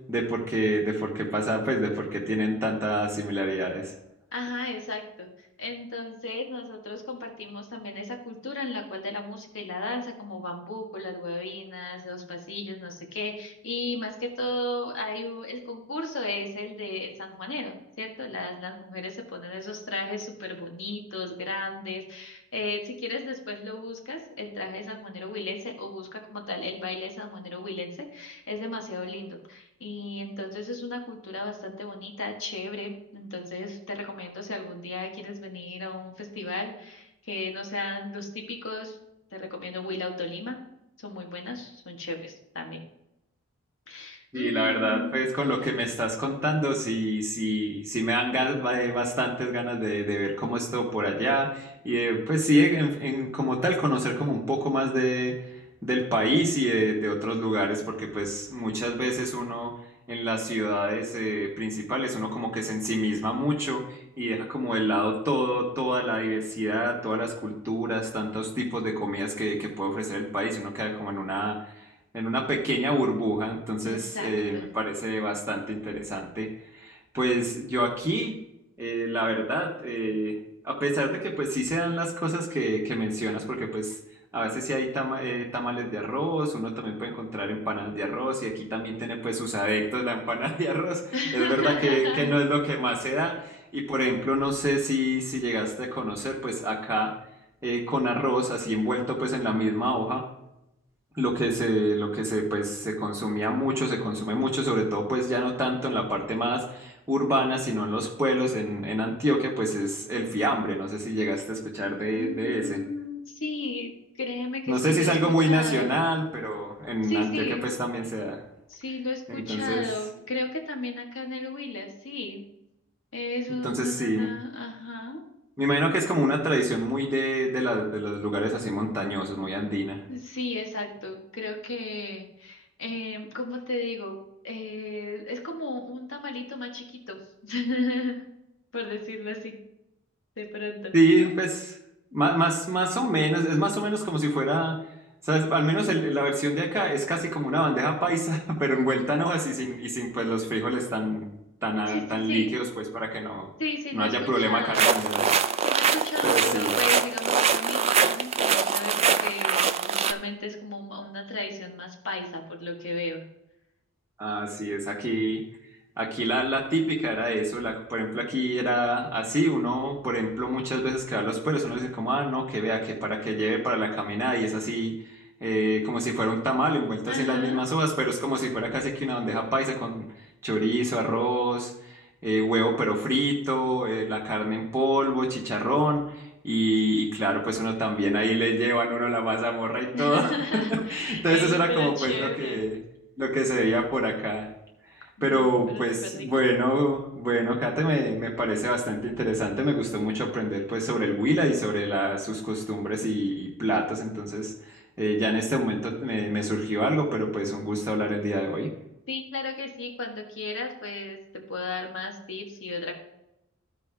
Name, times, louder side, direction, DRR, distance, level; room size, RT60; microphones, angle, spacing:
voice 1, 0.1-3.9 44.3-59.7 60.1-71.6 72.1-76.5 76.8-78.4 78.8-80.4 80.6-83.9 84.3-97.1 97.6-100.2 101.1-112.8 114.7-117.3 117.6-118.4 119.3-119.8 123.6-124.3 125.6-130.0 140.9-141.7 142.1-144.8 145.2-151.3 151.6-153.5 153.9-155.2 156.2-156.7 164.2-165.4 166.0-175.1 175.4-180.0 180.4-190.3 190.7-192.8 193.2-194.5 195.2-208.7, right 1 dB, 15° right, -2 dB, 1.3 m, -27 dB
voice 2, 4.3-5.3 5.6-39.0 39.3-40.6 41.0-42.8 43.9-45.2 45.7-45.8 73.8-74.7 91.1-92.3 112.2-115.9 117.0-117.7 118.7-122.4 123.1-125.2 130.1-134.2 134.4-138.2 138.7-139.6 140.4-141.3 148.7-149.2 151.9-152.5 153.6-154.9 155.6-163.2 177.1-177.6 189.9-192.7 195.2-196.4 209.1-211.2 211.5-212.9, left 2 dB, 75° left, 3 dB, 1.6 m, -34 dB
sound 1, 154.8-160.1, right 6 dB, 30° right, 0.4 m, -23 dB
14.0 x 4.8 x 3.5 m, 0.84 s
head